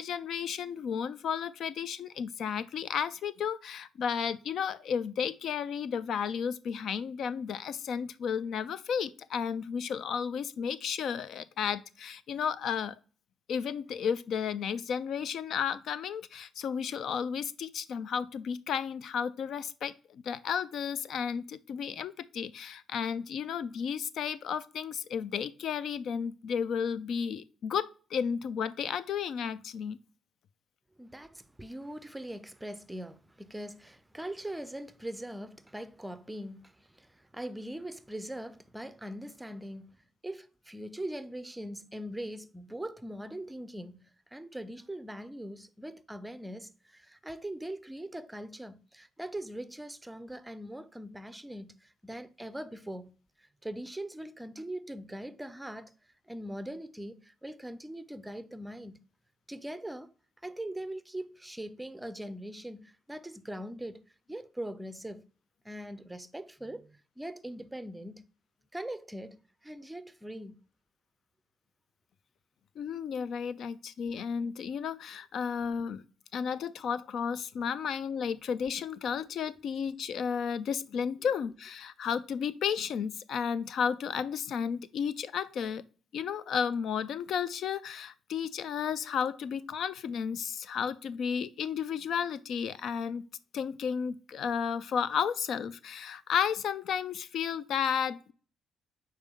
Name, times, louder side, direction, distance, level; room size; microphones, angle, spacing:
voice 1, 0.0-13.0 13.5-30.0 72.8-76.0 76.3-85.8 86.1-93.2 93.5-98.3, left 7 dB, 70° left, 0.3 m, -33 dB
voice 2, 31.0-55.9 56.3-59.0 59.5-60.1 60.4-65.3 65.6-68.3 68.7-70.6, right 1 dB, 10° right, 0.5 m, -41 dB
6.5 x 4.5 x 3.6 m
cardioid pair, 90°, 0 cm